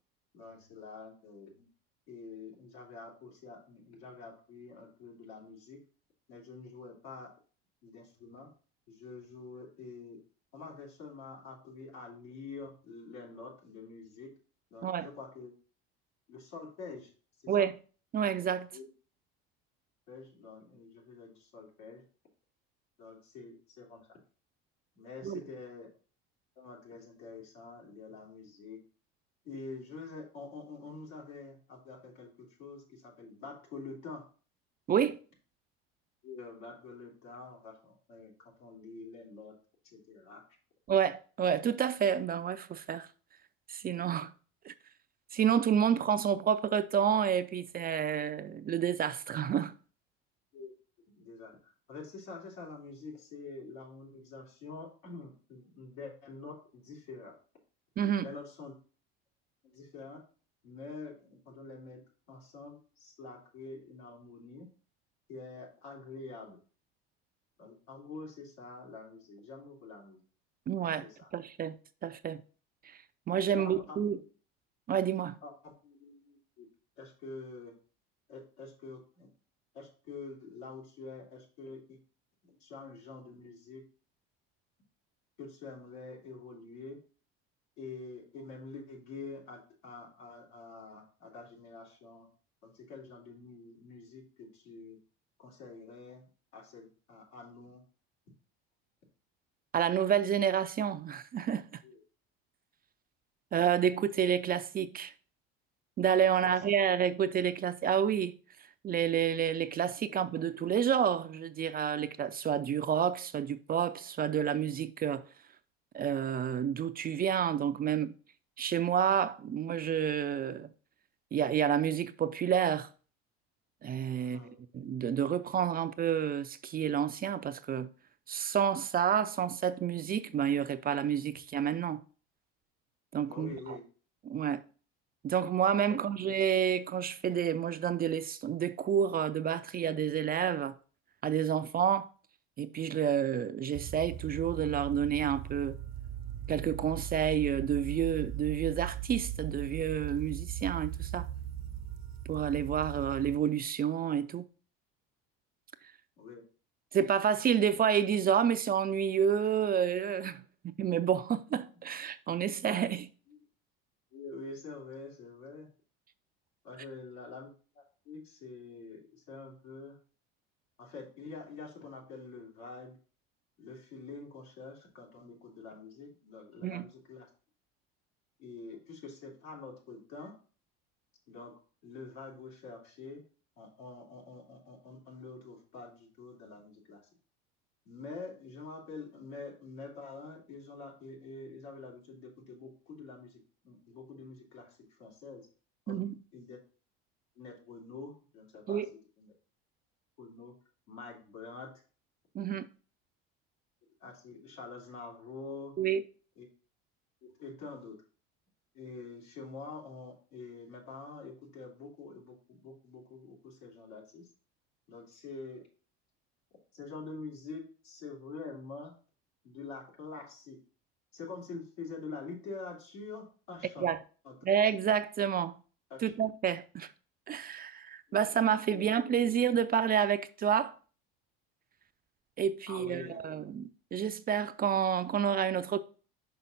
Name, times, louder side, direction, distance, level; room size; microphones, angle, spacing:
voice 1, 0.3-1.7 2.1-5.8 6.3-7.3 7.8-8.5 8.9-10.2 10.5-14.3 14.7-15.5 16.3-17.1 17.6-17.7 18.7-18.9 20.1-22.0 23.0-24.0 24.9-25.9 26.6-28.8 29.4-34.2 36.2-38.3 38.6-39.5 39.8-40.4 50.5-50.7 51.2-57.3 58.2-58.7 59.6-60.2 60.6-62.0 62.3-64.7 65.3-66.6 67.6-70.2 71.0-71.3 73.5-74.2 75.4-76.7 77.0-77.8 78.3-79.3 79.7-82.0 82.4-83.8 85.4-87.0 87.8-92.3 92.6-95.0 95.4-96.2 96.5-97.8 101.8-102.0 106.4-106.5 109.8-110.6 124.2-124.5 133.3-133.8 135.9-136.0 156.2-156.4 163.3-163.4 164.1-165.7 166.6-170.0 170.8-173.0 173.6-177.3 178.4-180.3 181.3-181.5 181.8-183.2 183.6-187.0 187.8-193.4 193.6-195.4 195.9-196.6 197.4-198.8 199.2-199.3 200.2-200.5 200.9-201.7 204.0-205.7 206.4-206.5 207.2-207.9 208.7-214.3 214.9-215.6 216.7-218.9 219.4-220.6 221.1-223.9 224.2-224.3 225.9-226.1 228.1-228.4 228.7-229.3 232.7-233.2, left 4 dB, 80° left, 3.2 m, -46 dB
voice 2, 18.1-18.7 25.2-25.4 34.9-35.2 40.9-43.1 43.7-44.3 44.6-44.7 45.3-49.7 58.0-58.3 70.7-71.8 72.0-72.4 73.3-74.2 74.9-75.4 99.7-101.8 103.5-105.1 106.0-108.4 108.8-115.2 115.9-118.1 118.6-120.7 121.3-122.9 123.8-127.9 128.3-132.0 133.1-133.5 134.3-134.6 135.2-140.7 141.2-142.1 142.6-145.8 146.5-151.3 152.3-154.5 156.9-163.1 176.6-176.9 195.9-196.2 198.7-198.9 202.3-202.7 205.8-206.0 223.8-224.0 224.4-225.6 226.0-226.9 227.3-230.8 232.4-235.8, right 8 dB, 30° right, 0.5 m, -29 dB
sound 1, 143.7-153.4, right 11 dB, 60° right, 0.7 m, -39 dB
5.6 x 5.6 x 4.0 m
hypercardioid pair, 85°, 31 cm